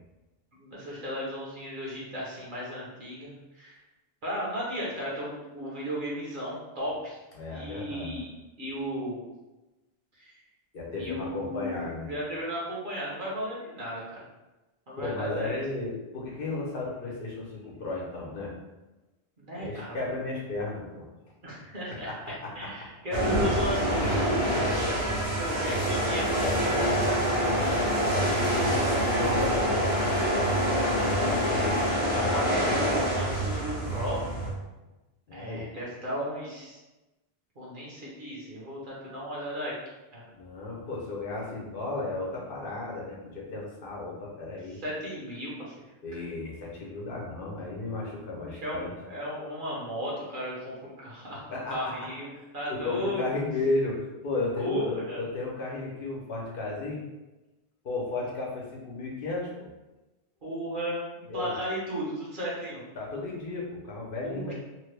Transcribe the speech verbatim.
Essas televisãozinhas de hoje, assim, mais antiga. Pra, não adianta, cara, ter o, o videogamezão top É verdade. e, e o. E a T V E não o. acompanhar, né? E a T V não acompanhar. Não vai valer de nada, cara. A Pô, mas verdade é essa. aí. Por que que lançaram o PlayStation cinco Pro então, né? Né, Aí cara? quebra minhas pernas, pô. Quebra todas as coisas. Eu penso que assim. O Pro é, deve estar uns. Pô, nem sei dizer. Vou tentar dar uma olhada aqui, cara. Não, pô, se eu ganhasse em dólar é outra parada, né? Podia pensar, opa, peraí. Sete mil, parceiro. E sete mil dá não, aí me machuca Oxe, é, um, bastante. é um- uma moto, cara. Compra um carro, um carrinho. Tá Tu compra o doido? carrinho mesmo. Pô, eu tenho, Compra, eu cara. tenho um carrinho aqui, um Ford Casinho. Pô, o Ford Ka foi cinco mil e quinhentos, pô. Porra. E aí? Placar e tudo, tudo certinho. Tá tudo em dia, pô. Carro velhinho, Oxe, mas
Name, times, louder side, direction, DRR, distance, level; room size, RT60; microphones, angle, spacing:
voice 1, 0.5-3.3 3.6-3.8 4.2-7.2 7.5-9.2 10.2-10.4 11.0-14.2 14.9-15.6 19.4-20.0 21.4-25.0 25.4-28.0 32.1-34.4 35.3-36.8 37.6-39.7 40.1-40.3 44.7-45.7 48.3-53.2 54.6-55.2 60.4-62.8 64.2-64.5, equal, 55° right, -5 dB, 1.0 m, -35 dB
voice 2, 7.3-8.1 10.7-12.1 15.0-18.5 19.5-21.0 21.9-22.7 24.7-24.9 28.1-29.9 30.2-31.8 35.3-35.6 40.3-44.8 46.0-48.9 51.5-51.9 52.3-57.0 57.8-59.7 61.3-61.5 62.9-64.5, left 3 dB, 60° left, -3 dB, 0.9 m, -34 dB
sound 1, 23.1-34.5, equal, 75° right, 1.4 m, -26 dB
2.9 x 2.2 x 3.2 m, 1.1 s
omnidirectional pair, 1.0 m